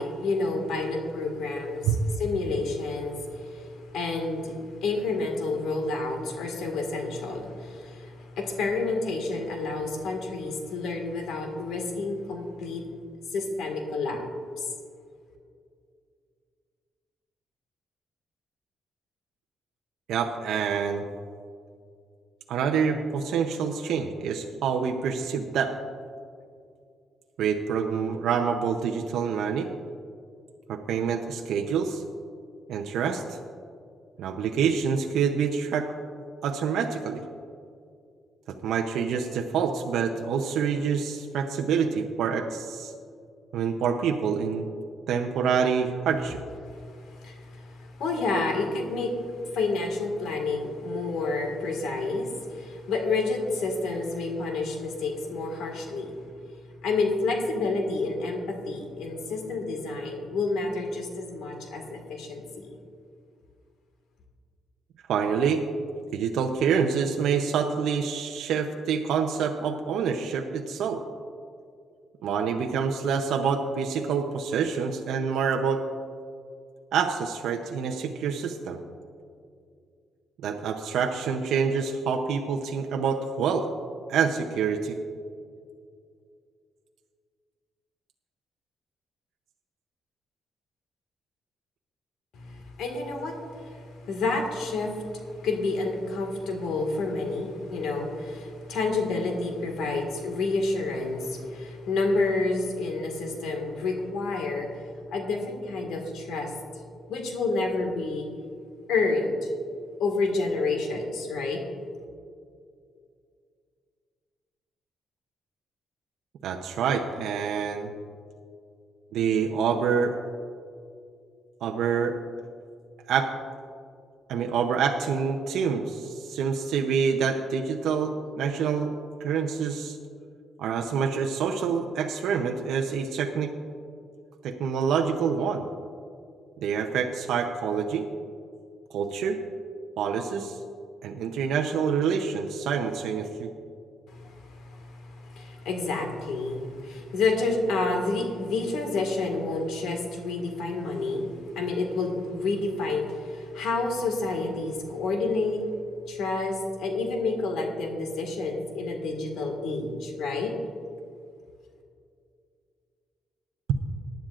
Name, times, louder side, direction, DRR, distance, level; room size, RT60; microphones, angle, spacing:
voice 1, 0.0-1.9 2.2-12.9 13.3-14.2 14.6-14.7 46.6-56.1 56.8-62.7 92.3-104.8 105.1-106.5 107.1-108.3 108.9-109.5 110.0-111.6 144.1-155.6 156.1-160.5, left 3 dB, 80° left, 3 dB, 1.8 m, -29 dB
voice 2, 20.1-21.0 22.5-25.7 27.4-29.7 30.7-32.0 32.7-33.4 34.2-35.9 36.4-37.2 38.6-42.9 43.5-44.7 45.1-46.4 65.1-65.6 66.1-71.0 72.2-75.8 76.9-78.8 80.4-83.7 84.1-85.0 116.4-117.9 119.1-120.2 121.6-122.2 123.1-123.3 124.3-128.9 129.2-130.0 130.6-133.5 134.4-135.6 136.6-138.1 138.9-139.4 140.0-140.6 141.0-143.5, right 6 dB, 80° right, 3 dB, 0.7 m, -27 dB
19.0 x 10.5 x 2.5 m, 2.3 s
cardioid pair, 90°, 0 cm